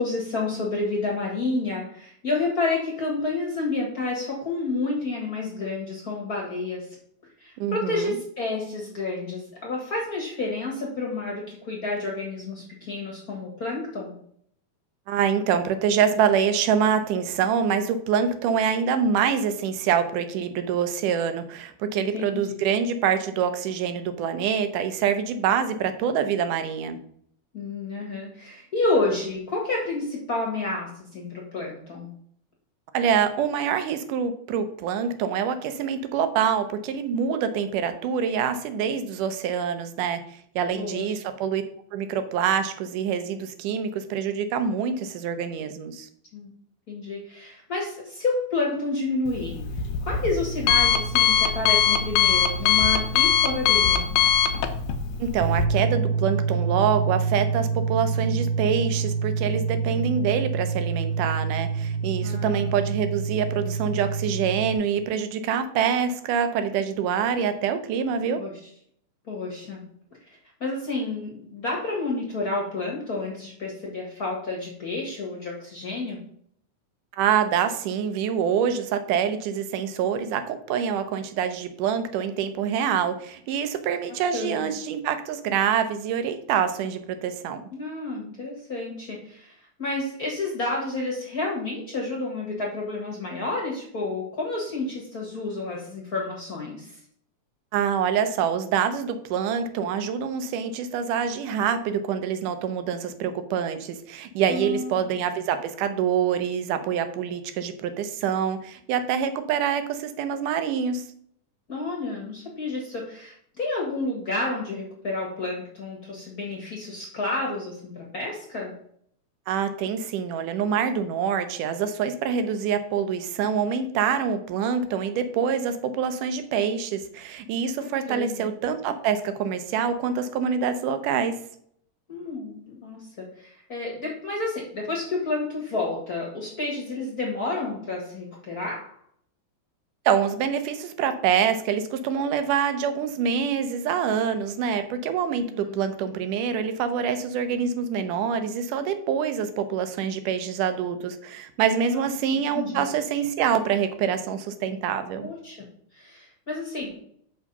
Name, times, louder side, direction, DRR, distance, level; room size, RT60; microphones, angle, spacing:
voice 1, 0.0-6.9 7.4-14.1 21.9-22.4 27.5-32.1 40.7-41.0 46.3-46.5 46.9-49.6 50.0-54.0 62.2-62.7 68.3-68.5 69.3-69.8 70.6-76.2 84.3-84.7 87.7-97.0 104.5-105.2 111.7-118.7 127.7-128.5 132.1-138.9 145.4-145.9 151.8-152.1 152.5-152.9 155.2-155.6 155.9-157.0, left 3 dB, 40° left, -2 dB, 1.5 m, -30 dB
voice 2, 7.6-8.2 15.1-27.0 32.9-40.2 40.6-41.6 41.9-46.1 55.2-68.4 77.2-87.6 97.7-111.1 119.5-131.4 140.1-155.3, right 7 dB, 85° right, 9 dB, 2.3 m, -25 dB
Alarm, 49.3-55.7, left 8 dB, 80° left, 2.2 m, -22 dB
sound 1, 55.4-64.7, right 5 dB, 55° right, 1.9 m, -26 dB
6.2 x 5.6 x 5.3 m, 0.64 s
omnidirectional pair, 3.6 m